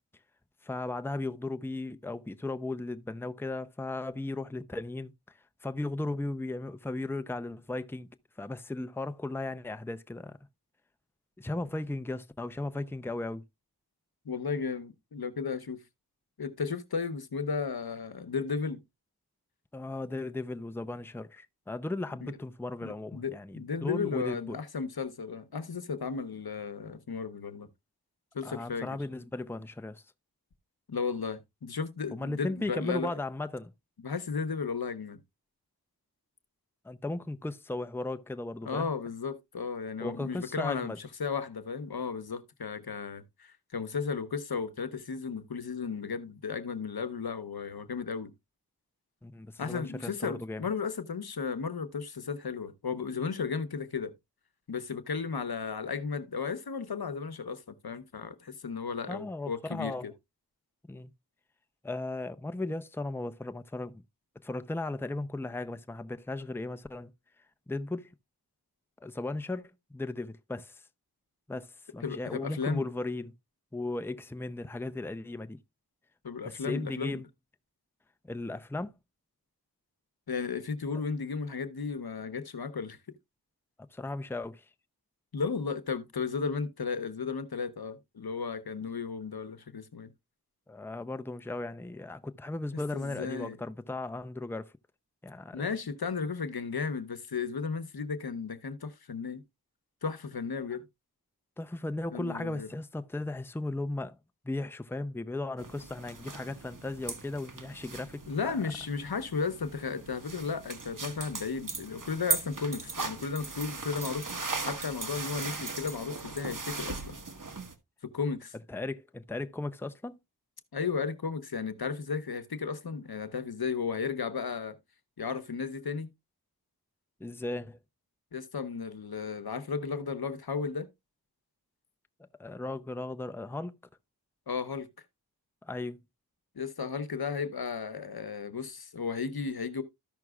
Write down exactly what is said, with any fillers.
فبعدها بيغدروا بيه او بيقتلوا ابوه اللي اتبناه وكده، فبيروح للتانيين، فبيغدروا بيه وبيعملوا، فبيرجع للفايكنج. فبس الحوارات كلها يعني احداث كده شبه فايكنج يا اسطى، او شبه فايكنج قوي قوي. والله جامد، لو كده هشوف. انت شفت طيب اسمه إيه ده، دير ديفل؟ اه دير ديفل وذا بانشر، دول اللي حبيتهم في مارفل عموما د- يعني، دير دول ديفل هو وديدبول. احسن مسلسل، احسن مسلسل اتعمل آه، في مارفل والله. مسلسل آه بصراحة فاجر. بالنسبة لي بانشر يا اسطى. لا والله انت شفت هما دير الاتنين ب- لا بيكملوا بعض لا، عامة. بحس دير ديفل والله اجمل. انت ممكن قصة وحوارات كده برضو اه فاهم. بالظبط، اه يعني هو هو مش بتكلم كقصة على اجمد. شخصية واحدة، فاهم؟ اه بالظبط، ك ك كمسلسل وقصة وثلاثة سيزون، وكل سيزون بجد أجمد من اللي قبله. لا هو هو جامد أوي. مم، بس ذا أحسن بانشر يا اسطى برضو مسلسل جامد. مارفل أصلا بتعملش، مارفل ما بتعملش مسلسلات حلوة. هو ذا بانشر جامد كده كده، بس بتكلم على على الأجمد. هو لسه هو اللي طلع ذا بانشر أصلا، فاهم؟ فتحس إن هو لا اه هو هو هو الكبير بصراحة. كده. مم. آه مارفل يا اسطى انا ما بتفرج، ما اتفرج اتفرجت لها على تقريبا كل حاجة، بس ما حبيتلهاش غير ايه مثلا، ديدبول، ذا بانشر، دير ديفل بس. بس ما طب فيش اي، طب وممكن أفلام. وولفرين واكس مين الحاجات القديمة دي. طب بس الأفلام اند الأفلام جيم. الافلام. يعني في تور ويند جيم والحاجات دي ما جاتش معاك ولا إيه؟ بصراحة مش قوي. لا والله. طب طب سبايدر مان تلاتة، سبايدر مان تلاتة اه اللي هو كان نو واي هوم ده، ولا مش فاكر اسمه ايه. آه برضه مش قوي يعني، كنت حابب بس سبايدر مان القديم ازاي؟ اكتر بتاع اندرو جارفيلد يعني. ماشي، بتاع اندرو جارفيلد كان جامد، بس سبايدر مان تلاتة ده كان ده كان تحفة فنية. تحفة فنية بجد. تحفة فنية يا وكل نهار حاجة، بس أبيض. يا اسطى ابتديت احسهم اللي هم بيحشوا فاهم، بيبعدوا عن القصة، احنا هنجيب حاجات فانتازيا وكده ونحشي جرافيك ف... لا مش مش حشو يا اسطى، انت خ... انت على فكرة لا، انت هتروح فيها بعيد. كل ده اصلا كوميكس يعني، كل ده مكتوب، كل ده معروف. حتى موضوع ان هو نزل كده معروف ازاي هيفتكر اصلا في الكوميكس. انت قاري انت قاري الكوميكس اصلا؟ ايوه قاري كوميكس، يعني انت عارف ازاي هيفتكر اصلا، يعني هتعرف ازاي هو هيرجع بقى يعرف الناس دي تاني. ازاي؟ يا اسطى من ال... عارف الراجل الاخضر اللي هو بيتحول ده؟ راجل اخضر، آه، هالك. اه هالك. ايوه. يا اسطى هالك ده هيبقى، آه، بص هو هيجي هيجي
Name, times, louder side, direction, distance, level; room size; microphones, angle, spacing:
voice 1, 0.6-5.1 5.6-8.1 8.4-10.4 11.4-13.4 19.7-24.6 28.4-30.0 32.1-33.7 36.8-38.9 40.0-41.0 49.2-50.6 59.1-60.1 60.9-61.1 61.8-64.0 64.4-67.1 67.7-68.1 69.0-69.6 69.9-70.8 71.5-73.3 73.7-75.6 76.4-77.3 78.2-78.9 83.9-84.6 90.7-94.7 95.2-95.7 101.6-104.2 104.4-108.6 118.7-120.2 127.2-127.8 132.4-133.8 135.6-136.0, left 2 dB, 5° left, 0.6 m, -36 dB
voice 2, 14.3-15.8 16.4-18.8 22.2-22.3 22.8-27.7 28.3-29.0 30.9-33.1 34.0-35.2 38.6-48.3 49.6-54.1 54.7-60.1 72.0-72.9 76.2-77.2 80.3-83.0 85.3-90.1 92.9-93.6 95.5-99.4 100.0-100.8 102.1-102.7 108.3-117.2 118.1-118.5 120.7-124.8 125.2-126.1 128.3-130.9 134.5-134.9 136.6-139.8, left 5 dB, 75° left, 0.9 m, -34 dB
sound 1, 105.6-117.7, right 4 dB, 55° right, 1.3 m, -38 dB
13.5 x 6.0 x 2.3 m
wide cardioid pair, 45°, 38 cm